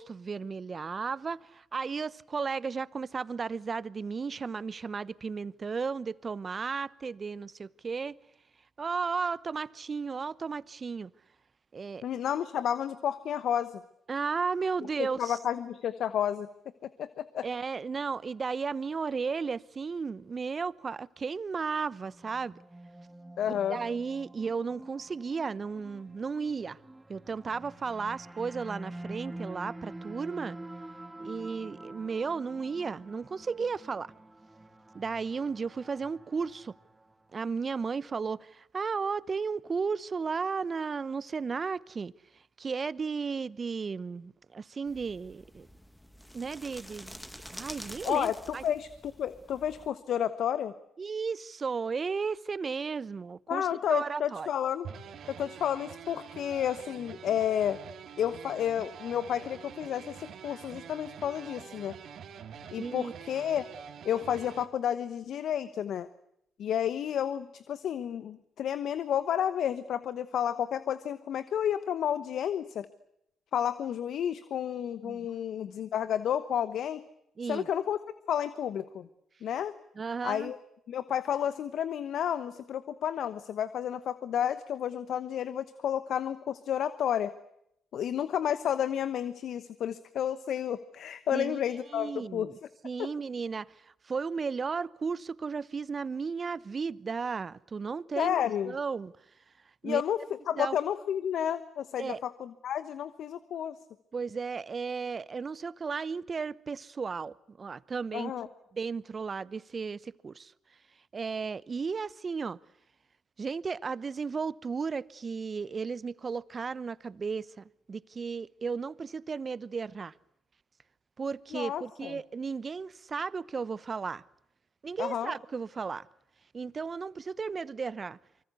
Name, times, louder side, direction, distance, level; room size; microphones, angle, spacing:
voice 1, 0.0-8.2 8.8-11.1 11.7-12.0 14.1-15.4 17.4-22.5 23.7-26.8 27.1-30.6 31.2-34.1 34.9-36.7 37.3-42.1 42.6-45.7 46.3-48.6 51.0-54.5 62.7-63.1 75.0-75.4 77.4-77.7 80.0-80.5 91.3-91.6 91.9-92.6 92.8-99.1 99.8-100.0 100.6-100.8 102.0-102.2 104.1-108.3 108.7-110.5 111.1-112.6 113.4-120.1 121.2-124.2 124.8-126.1 126.5-128.2, right 5 dB, 45° right, 0.9 m, -34 dB
voice 2, 12.0-13.8 15.0-16.5 17.0-17.4 23.4-23.8 48.0-50.7 53.5-54.9 55.3-57.8 58.2-61.9 62.7-63.7 64.0-66.1 66.6-72.9 73.5-77.0 77.5-78.0 78.3-79.1 79.4-79.7 80.2-80.6 80.9-87.3 87.9-92.5 93.0-93.1 98.2-98.7 99.8-103.7 108.1-108.5 121.5-122.1 125.0-125.3, left 9 dB, 70° left, 1.1 m, -31 dB
sound 1, 22.1-37.4, right 1 dB, 15° right, 2.3 m, -47 dB
sound 2, 44.9-49.9, equal, 5° left, 2.3 m, -48 dB
sound 3, 54.8-64.7, right 7 dB, 70° right, 2.7 m, -46 dB
25.0 x 24.5 x 8.2 m
supercardioid pair, 55°, 0 cm